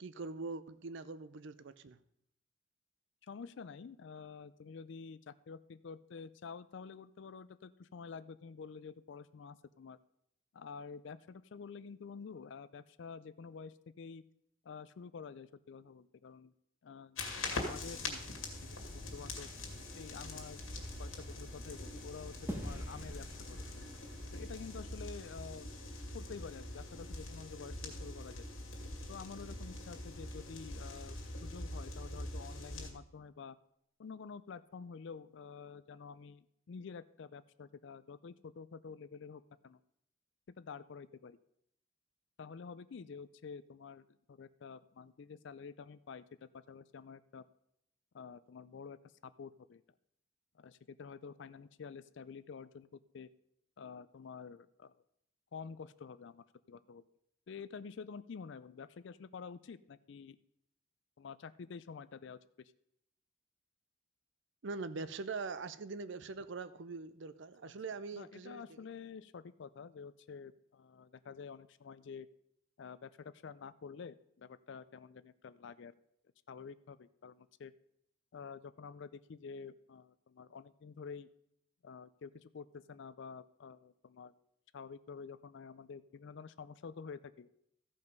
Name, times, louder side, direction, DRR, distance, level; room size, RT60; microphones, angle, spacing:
voice 1, 0.0-2.0 64.6-68.6, right 4 dB, 60° right, 14 dB, 0.5 m, -43 dB
voice 2, 3.2-10.0 10.5-14.2 14.6-16.5 16.8-18.2 18.6-19.5 19.9-20.6 21.0-23.6 24.3-25.7 26.1-28.5 29.1-33.6 34.0-39.8 40.6-41.4 42.4-47.4 48.1-49.0 49.2-49.8 50.6-52.9 53.1-53.3 53.8-55.0 55.5-57.0 57.5-60.4 61.2-62.7 67.6-67.7 68.1-72.3 72.8-75.9 76.5-77.7 78.3-81.3 81.8-84.3 84.7-87.5, left 5 dB, 60° left, 14 dB, 0.4 m, -49 dB
sound 1, 17.2-32.9, left 2 dB, 80° left, 2.2 m, -43 dB
sound 2, 17.8-24.8, equal, 45° right, 2.8 m, -59 dB
sound 3, 22.5-25.1, equal, 10° right, 1.3 m, -46 dB
14.0 x 5.5 x 5.2 m, 0.74 s
head